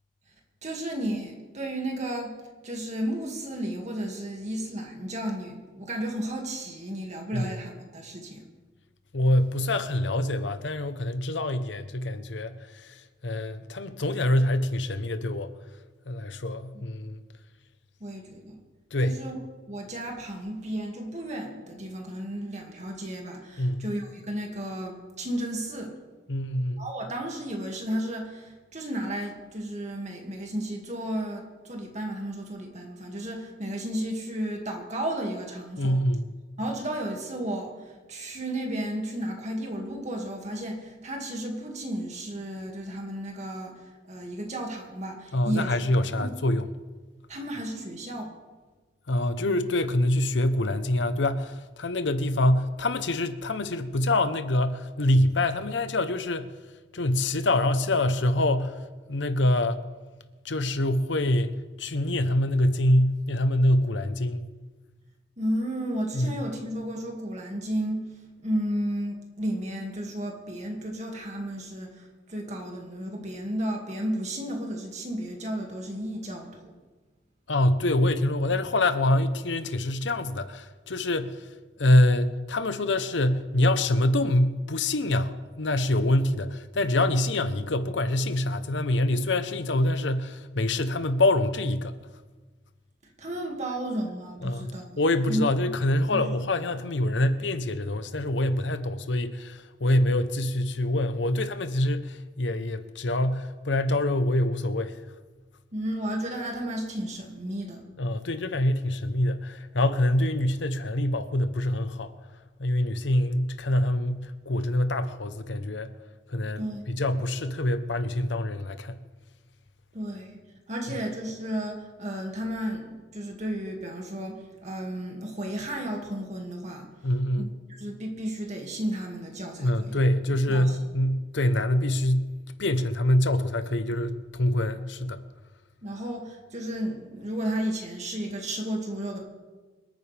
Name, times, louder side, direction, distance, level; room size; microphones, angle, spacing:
voice 1, 0.6-2.3 2.6-8.4 16.7-16.8 18.0-18.6 19.0-19.4 19.7-26.0 26.8-36.0 36.6-43.7 44.1-45.7 46.1-46.3 47.3-48.3 65.4-68.1 68.4-72.0 72.3-76.7 93.2-94.8 95.3-95.4 96.1-96.3 105.7-107.8 116.6-116.8 119.9-120.4 120.7-126.9 127.3-127.5 127.8-130.0 130.5-130.7 135.8-139.2, right 1 dB, 40° right, 2.2 m, -33 dB
voice 2, 9.1-15.5 16.1-17.2 18.9-19.2 23.6-23.9 26.3-26.9 35.8-36.3 45.3-46.7 49.1-56.5 56.9-58.8 59.1-59.8 60.4-64.5 66.1-66.4 77.5-81.5 81.8-92.0 94.4-105.0 108.0-112.1 112.6-115.9 116.3-119.0 127.0-127.5 129.6-132.3 132.6-135.2, left 1 dB, 85° left, 0.9 m, -25 dB
26.0 x 9.3 x 3.4 m
head